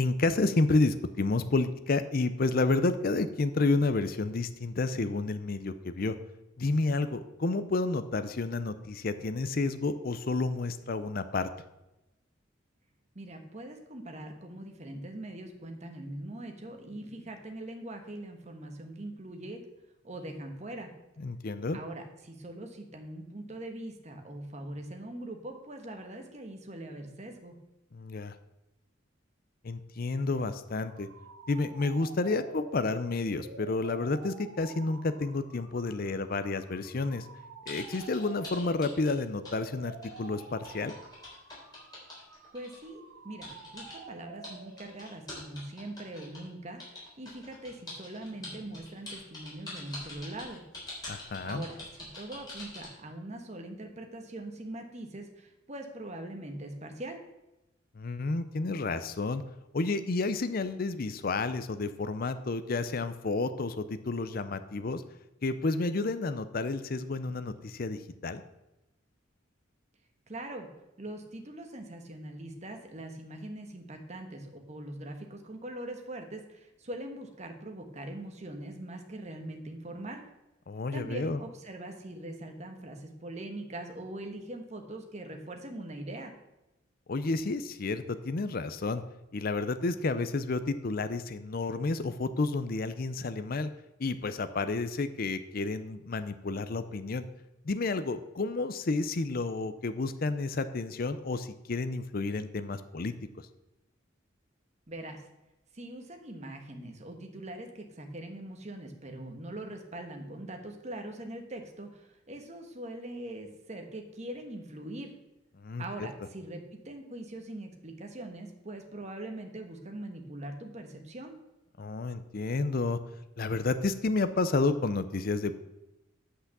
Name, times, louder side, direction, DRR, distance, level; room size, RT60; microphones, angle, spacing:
voice 1, 0.0-6.2 6.6-11.5 21.2-21.8 27.9-28.3 29.6-31.1 31.5-37.3 37.7-40.9 51.1-51.7 58.0-59.4 59.7-65.0 65.4-68.4 80.7-81.4 87.1-89.0 89.3-93.7 94.0-97.3 97.6-103.1 115.6-115.8 121.8-123.0 123.4-125.6, left 3 dB, 45° left, 11 dB, 0.5 m, -30 dB
voice 2, 13.1-19.6 20.0-20.9 21.7-27.6 42.5-50.6 51.4-57.2 70.3-70.7 71.0-80.2 80.9-86.3 104.9-105.2 105.7-115.1 115.8-121.4, right 1 dB, 35° right, 4 dB, 1.2 m, -42 dB
sound 1, 30.5-45.1, right 4 dB, 75° right, 2.3 m, -49 dB
sound 2, 37.7-39.6 39.8-42.8 43.4-43.9 44.4-46.5 46.8-52.9, left 2 dB, 20° left, 3.7 m, -44 dB
8.5 x 5.9 x 6.8 m, 0.95 s
head